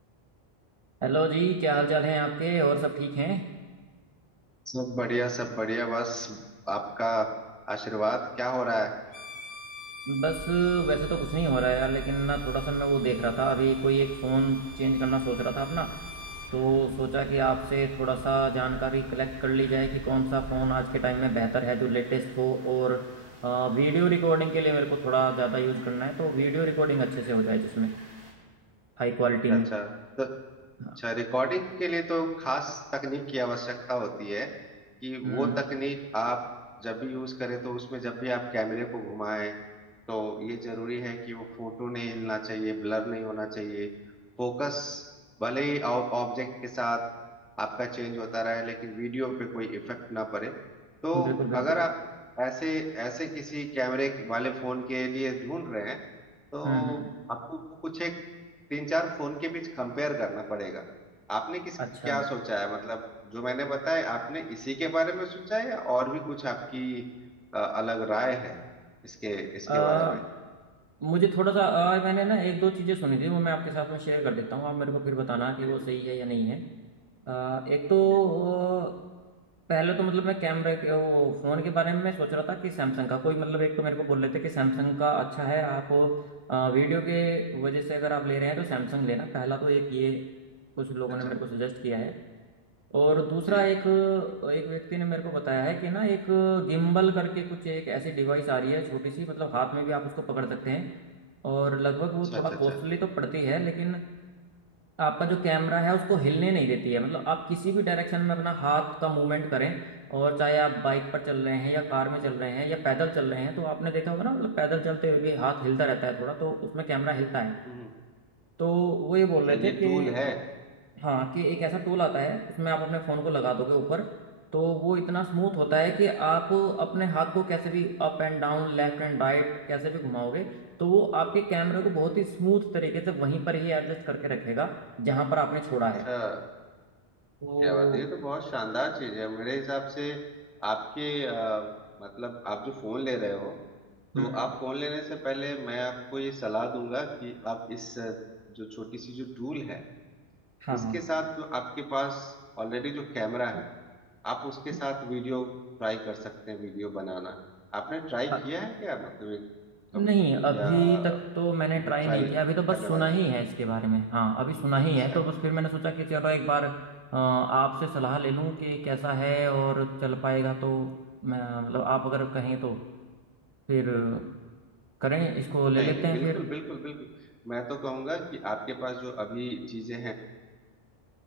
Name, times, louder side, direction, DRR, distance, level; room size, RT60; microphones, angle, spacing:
voice 1, 1.0-3.5 10.1-15.9 16.5-23.1 23.4-28.0 29.0-29.7 30.8-31.0 35.2-35.6 51.1-51.8 56.6-57.1 61.8-62.2 69.7-70.2 71.0-76.7 77.3-79.0 79.7-86.2 86.5-90.3 90.8-92.2 92.9-100.9 101.4-104.1 105.0-109.8 110.1-117.6 118.6-120.2 121.0-124.1 124.5-130.5 130.8-136.1 137.4-138.0 144.1-144.4 150.6-151.0 153.5-153.6 158.3-158.4 159.9-166.8 167.1-170.9 171.2-172.8 173.7-174.3 175.0-176.5, right 5 dB, 40° right, 8 dB, 0.5 m, -26 dB
voice 2, 4.7-6.4 6.7-7.3 7.7-8.9 29.5-29.9 30.2-30.3 31.0-34.5 35.0-36.4 36.8-39.5 40.1-43.9 44.4-45.0 45.4-47.0 47.6-50.5 51.0-51.9 52.4-56.0 56.5-58.1 58.7-60.8 61.3-61.8 62.0-67.0 67.5-68.6 69.0-70.2 75.7-75.8 91.2-91.3 93.5-93.6 102.3-102.8 117.6-117.9 119.5-120.4 136.0-136.4 137.6-140.2 140.6-141.7 142.0-143.5 144.1-148.2 148.5-149.8 150.7-153.6 154.2-155.5 155.8-157.4 157.7-159.4 159.9-160.0 160.5-161.1 161.8-162.3 162.7-163.1 165.1-165.2 175.7-176.9 177.4-180.1, right 1 dB, ahead, 0 dB, 1.5 m, -32 dB
Bowed string instrument, 9.1-16.6, left 2 dB, 80° left, 1.4 m, -44 dB
sound 1, 10.3-21.4, right 1 dB, 40° left, 2.2 m, -43 dB
sound 2, 12.2-28.3, right 1 dB, 65° right, 3.4 m, -50 dB
18.5 x 8.9 x 6.6 m, 1.4 s
omnidirectional pair, 1.0 m